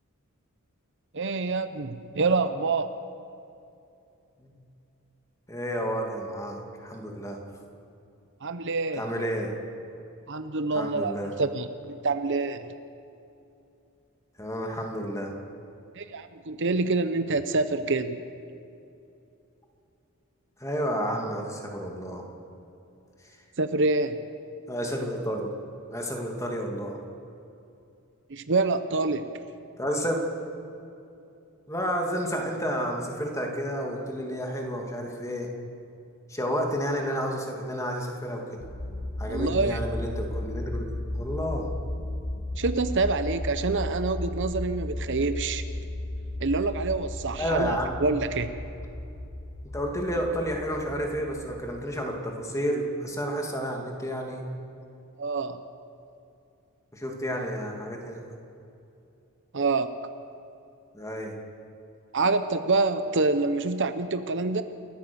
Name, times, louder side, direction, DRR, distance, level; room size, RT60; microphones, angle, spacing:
voice 1, 1.1-3.0 8.4-9.1 10.3-12.7 16.0-18.2 23.6-24.2 28.3-29.3 39.3-39.8 42.6-45.6 46.4-48.5 55.2-55.6 59.5-59.9 62.1-64.6, right 3 dB, 55° right, 10 dB, 0.8 m, -26 dB
voice 2, 5.5-7.4 9.0-9.5 10.7-11.4 14.4-15.3 20.6-22.3 24.7-25.5 25.9-27.0 29.8-30.2 31.7-35.5 36.3-38.6 39.2-41.7 47.4-48.0 49.7-54.4 56.9-58.3 60.9-61.3, equal, 15° left, 1 dB, 2.5 m, -31 dB
sound 1, 38.6-51.8, left 1 dB, 70° left, 3.3 m, -35 dB
29.0 x 14.0 x 7.0 m, 2.7 s
head